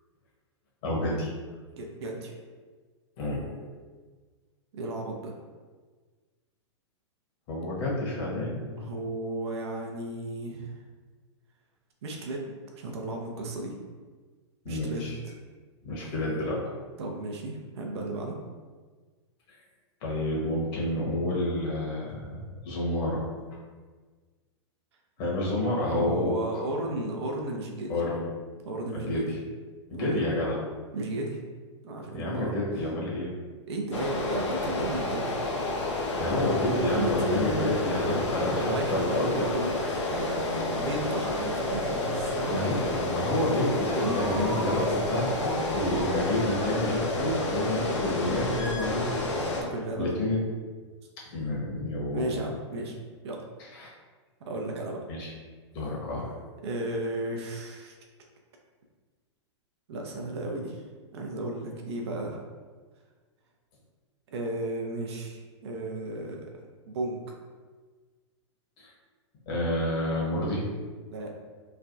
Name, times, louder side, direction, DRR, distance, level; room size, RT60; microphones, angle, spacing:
voice 1, 0.8-1.3 3.2-3.6 7.5-8.8 14.6-15.1 15.8-16.7 20.0-23.2 25.2-26.6 27.9-28.3 28.9-29.4 29.9-30.6 32.1-33.3 36.2-39.5 42.4-49.0 49.4-49.6 50.0-50.4 51.3-52.4 53.7-53.9 55.1-55.3 55.7-56.4 68.8-68.9 69.5-70.6, left 1 dB, 45° left, -4 dB, 1.1 m, -29 dB
voice 2, 1.8-2.4 4.7-5.3 8.8-10.8 12.0-13.7 14.6-15.1 17.0-18.4 25.8-28.0 28.6-29.3 29.9-30.3 30.9-31.4 31.8-32.5 33.7-35.3 36.9-42.7 43.2-43.3 43.9-44.7 49.4-50.1 52.1-53.0 53.2-53.4 54.4-55.0 56.6-57.9 59.9-60.8 61.1-62.4 64.3-66.5 66.9-67.4 71.1-71.4, right 1 dB, 65° right, 1 dB, 0.6 m, -34 dB
sound 1, 33.9-49.6, left 2 dB, 80° left, 0.6 m, -30 dB
Ringtone, 42.8-50.3, right 1 dB, 45° right, 1.1 m, -41 dB
3.3 x 2.2 x 2.6 m, 1.4 s
hypercardioid pair, 110°, 15 cm